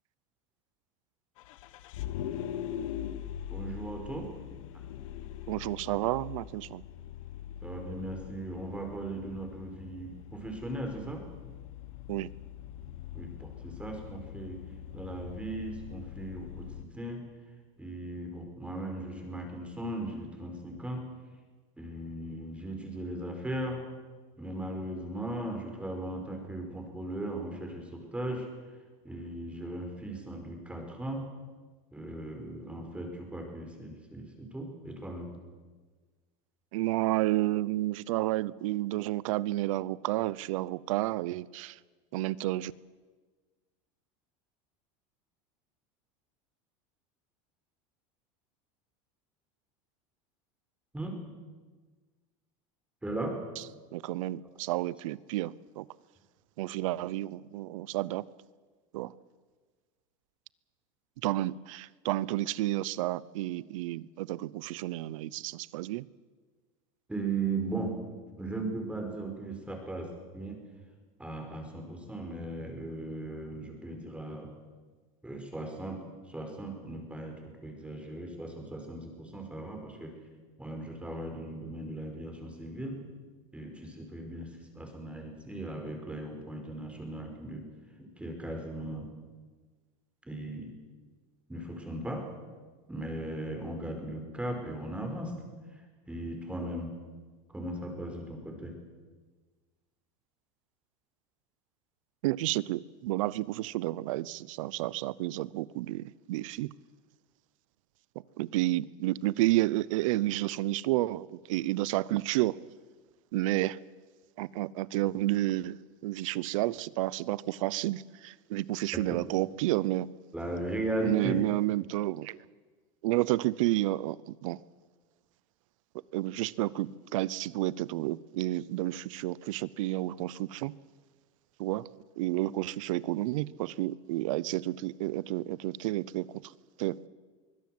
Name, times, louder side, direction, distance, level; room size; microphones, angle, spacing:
Vehicle, 1.4-16.8, left 10 dB, 75° left, 1.3 m, -42 dB
voice 1, 3.5-4.3 7.6-11.2 13.1-14.6 14.9-17.2 17.8-21.0 21.8-23.8 24.4-28.5 29.0-31.2 31.9-35.3 50.9-51.1 53.0-53.3 67.1-67.9 68.4-70.1 70.3-70.6 71.2-74.5 75.2-76.0 76.3-80.1 80.6-82.9 83.5-87.7 88.0-89.1 90.2-90.7 91.5-92.2 92.9-95.3 96.1-96.9 97.5-98.8 118.9-119.2 120.3-121.4, right 2 dB, 5° right, 4.9 m, -37 dB
voice 2, 5.5-6.8 12.1-12.3 36.7-41.8 42.1-42.7 53.9-55.9 56.6-58.3 58.9-59.1 61.2-66.1 102.2-106.7 108.4-112.6 113.3-113.8 114.4-115.8 116.0-120.1 121.0-122.4 123.0-124.6 126.1-130.7 131.6-131.9 132.2-136.5 136.8-137.1, right 17 dB, 80° right, 0.7 m, -31 dB
23.5 x 17.0 x 7.8 m
supercardioid pair, 125°, 17 cm